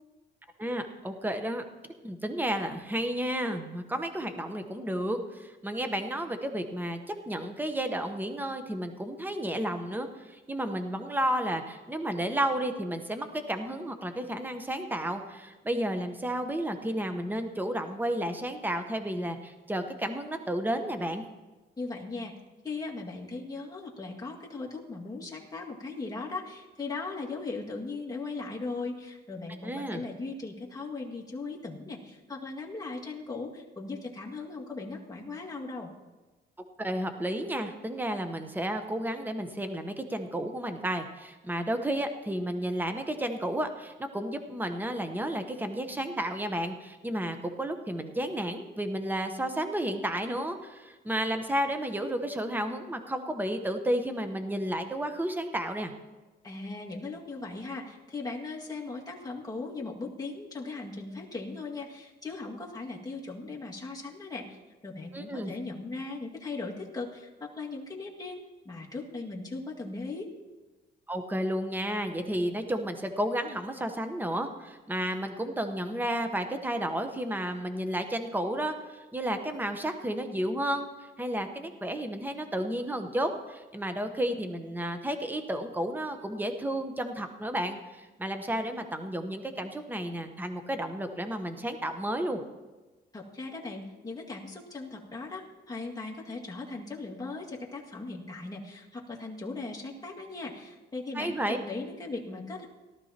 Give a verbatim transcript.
À, ô đó. Tính ra là hay nha, mà có mấy cái hoạt động này cũng được. Mà nghe bạn nói về cái việc mà chấp nhận cái giai đoạn nghỉ ngơi thì mình cũng thấy nhẹ lòng nữa. Nhưng mà mình vẫn lo là nếu mà để lâu đi thì mình sẽ mất cái cảm hứng hoặc là cái khả năng sáng tạo. Bây giờ làm sao biết là khi nào mình nên chủ động quay lại sáng tạo thay vì là chờ cái cảm hứng nó tự đến nè bạn? Như vậy nha, khi á mà bạn thấy nhớ hoặc là có cái thôi thúc mà muốn sáng tác một cái gì đó đó, thì đó là dấu hiệu tự nhiên để quay lại rồi. Rồi bạn cũng có thể À. là duy trì cái thói quen ghi chú ý tưởng nè, hoặc là ngắm lại tranh cũ cũng giúp cho cảm hứng không có bị ngắt quãng quá lâu đâu. OK, hợp lý nha. Tính ra là mình sẽ cố gắng để mình xem lại mấy cái tranh cũ của mình coi. Mà đôi khi á, thì mình nhìn lại mấy cái tranh cũ á, nó cũng giúp mình á, là nhớ lại cái cảm giác sáng tạo nha bạn. Nhưng mà cũng có lúc thì mình chán nản vì mình là so sánh với hiện tại nữa. Mà làm sao để mà giữ được cái sự hào hứng mà không có bị tự ti khi mà mình nhìn lại cái quá khứ sáng tạo nè? À, những cái lúc như vậy ha, thì bạn nên xem mỗi tác phẩm cũ như một bước tiến trong cái hành trình phát triển thôi nha, chứ không có phải là tiêu chuẩn để mà so sánh đó nè. Rồi bạn cũng có Ừm. thể nhận ra những cái thay đổi tích cực hoặc là những cái nét riêng mà trước đây mình chưa có từng để ý. OK luôn nha. Vậy thì nói chung mình sẽ cố gắng hổng có so sánh nữa. Mà mình cũng từng nhận ra vài cái thay đổi khi mà mình nhìn lại tranh cũ đó, như là cái màu sắc thì nó dịu hơn, hay là cái nét vẽ thì mình thấy nó tự nhiên hơn một chút. Nhưng mà đôi khi thì mình, à, thấy cái ý tưởng cũ nó cũng dễ thương, chân thật nữa bạn. Mà làm sao để mà tận dụng những cái cảm xúc này nè, thành một cái động lực để mà mình sáng tạo mới luôn? Thật ra đó bạn, những cái cảm xúc chân thật đó đó hoàn toàn có thể trở thành chất liệu mới cho cái tác phẩm hiện tại nè, hoặc là thành chủ đề sáng tác đó nha. Vậy thì bạn Hay đã vậy? từng nghĩ đến cái việc mà kết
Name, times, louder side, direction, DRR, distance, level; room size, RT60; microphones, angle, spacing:
voice 1, 0.6-1.6 2.0-7.0 7.3-21.2 29.6-30.0 36.8-55.9 65.1-65.5 71.1-80.9 81.2-92.4 101.1-101.6, right 1 dB, 10° right, 7 dB, 1.0 m, -32 dB
voice 2, 21.8-22.3 22.6-35.9 56.4-64.6 64.8-70.3 93.1-102.6, left 3 dB, 20° left, -2 dB, 2.1 m, -38 dB
18.0 x 12.5 x 2.9 m, 1.2 s
cardioid pair, 90°, 20 cm